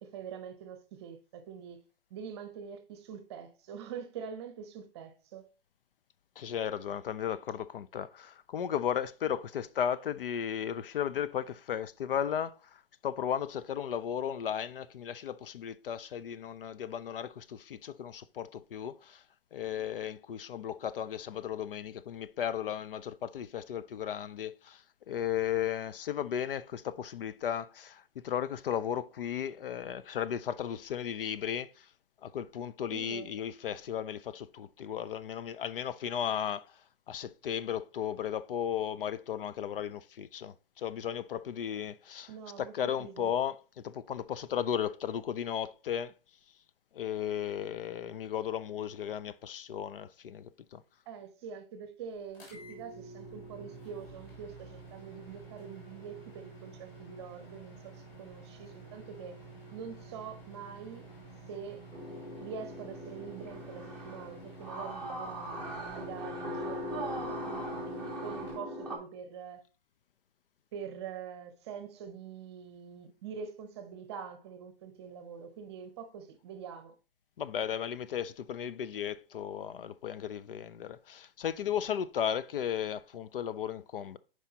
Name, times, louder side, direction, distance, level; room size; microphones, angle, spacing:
voice 1, 0.0-5.5 32.9-33.3 42.3-42.7 43.0-43.3 51.1-59.4 59.7-61.1 61.5-61.8 62.4-69.6 70.7-76.9, right 7 dB, 25° right, 0.8 m, -45 dB
voice 2, 6.4-19.2 19.5-31.9 32.2-36.7 37.1-42.3 42.6-43.6 43.8-46.1 46.9-50.8 77.4-84.2, left 9 dB, 65° left, 0.5 m, -35 dB
sound 1, 52.3-68.5, right 3 dB, 20° left, 3.0 m, -50 dB
sound 2, 61.9-69.0, equal, 5° left, 0.8 m, -40 dB
9.8 x 4.7 x 2.8 m
hypercardioid pair, 155°, 30 cm